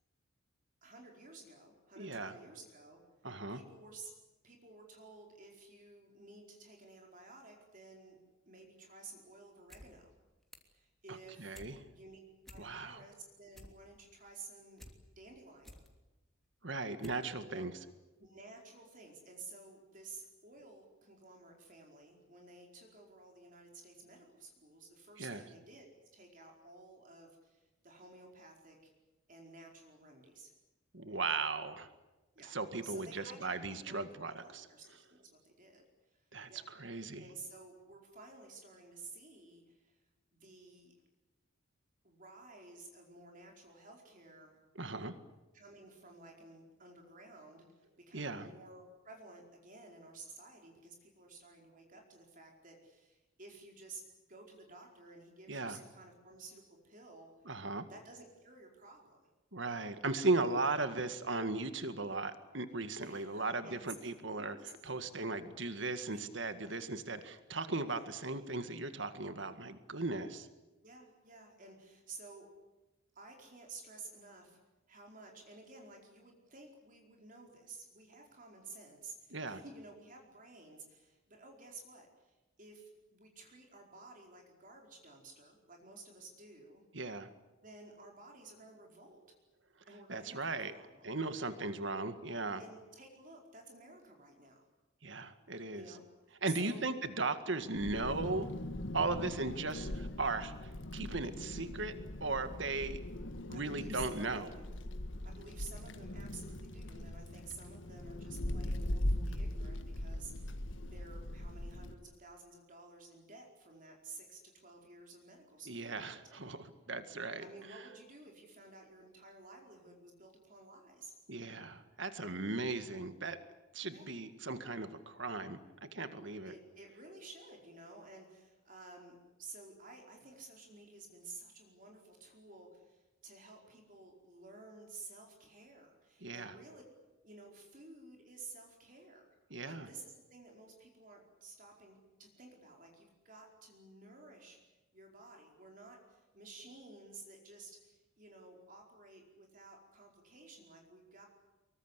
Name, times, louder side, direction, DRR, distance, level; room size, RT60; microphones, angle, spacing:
voice 1, 0.8-3.0 3.5-4.1 4.4-8.2 8.5-10.1 10.7-11.6 11.9-12.2 12.5-14.8 15.1-15.8 17.4-17.6 18.2-25.9 26.1-28.9 29.3-30.5 32.3-36.7 37.2-40.0 40.3-41.0 42.0-44.6 45.5-54.0 54.3-57.3 57.9-59.2 63.0-65.0 66.1-66.8 67.9-68.1 70.0-70.1 70.8-72.5 73.1-74.6 74.9-86.8 87.6-89.2 89.9-91.1 92.6-94.7 95.7-96.8 103.5-104.8 105.2-116.6 117.4-121.1 123.9-124.1 126.4-136.8 137.2-139.3 139.6-151.3, right 3 dB, 40° right, 1 dB, 4.7 m, -54 dB
voice 2, 2.0-2.4 3.2-3.6 11.1-11.8 12.6-13.0 16.6-17.7 25.2-25.4 30.9-31.9 32.4-34.7 36.3-37.3 44.8-45.1 48.1-48.5 55.5-55.8 57.5-57.9 59.5-64.6 64.8-70.5 79.3-79.6 86.9-87.3 90.1-90.7 91.0-92.6 95.0-95.9 96.4-98.5 98.9-100.5 100.9-101.9 102.2-104.5 115.7-117.4 121.3-123.4 123.7-125.6 125.9-126.5 136.2-136.5 139.5-139.9, right 3 dB, 65° right, 10 dB, 1.9 m, -37 dB
sound 1, 9.5-9.9 10.2-10.8 11.2-11.7 12.1-12.2 12.4-13.0 13.3-14.9 15.3-15.9 16.4-16.5 17.0-17.3 17.5-17.6, equal, ahead, 3.1 m, -54 dB
Wind, 97.7-111.9, left 1 dB, 65° left, 1.7 m, -40 dB
25.0 x 23.5 x 8.3 m, 1.1 s
head